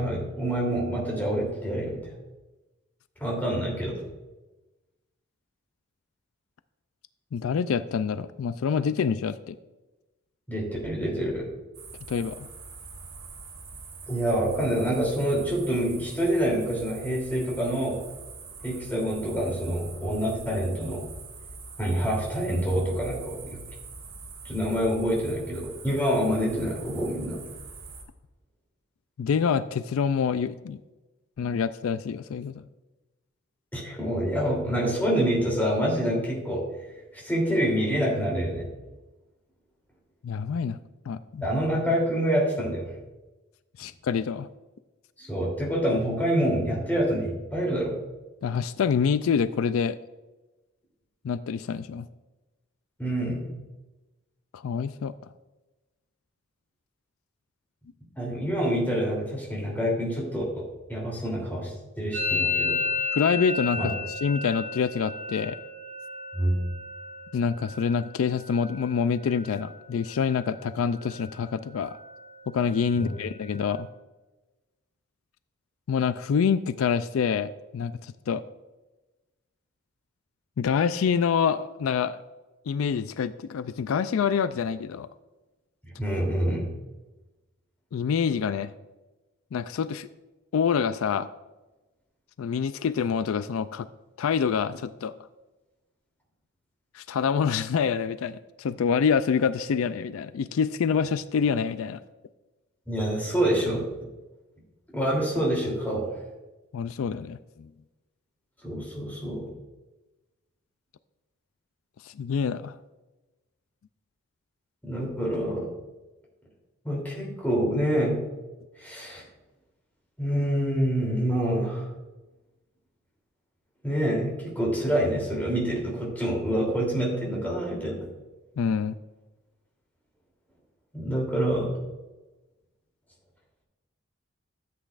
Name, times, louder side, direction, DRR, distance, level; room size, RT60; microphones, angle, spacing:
voice 1, 0.0-2.0 3.2-4.0 10.5-11.5 14.1-18.0 18.6-21.0 21.8-23.6 24.4-27.4 33.7-36.7 37.1-38.6 41.4-42.9 45.2-48.0 53.0-53.5 58.2-60.6 60.9-62.8 63.7-63.9 66.3-66.6 72.9-73.2 86.0-86.7 102.9-103.8 104.9-106.2 108.6-109.4 114.8-115.7 116.8-118.2 118.8-119.2 120.2-121.9 123.8-128.0 130.9-131.7, equal, 10° left, -4 dB, 2.9 m, -27 dB
voice 2, 7.3-9.6 12.1-12.5 29.2-30.8 31.4-32.6 40.2-40.8 41.1-41.5 43.8-44.5 48.4-50.0 51.2-52.1 54.5-55.1 63.1-65.6 67.3-72.0 72.5-73.9 75.9-78.4 80.6-82.2 82.7-85.1 87.9-88.7 89.5-90.1 90.5-91.3 92.4-93.9 94.2-95.1 96.9-102.0 106.7-107.7 112.0-112.8 128.6-128.9, left 6 dB, 85° left, 14 dB, 0.4 m, -26 dB
sound 1, 11.7-28.0, right 4 dB, 80° right, 2.2 m, -44 dB
Musical instrument, 62.1-69.8 70.0-70.6 70.9-71.5 71.7-73.7, left 4 dB, 35° right, 3.0 m, -34 dB
13.5 x 8.4 x 2.5 m, 1.1 s
head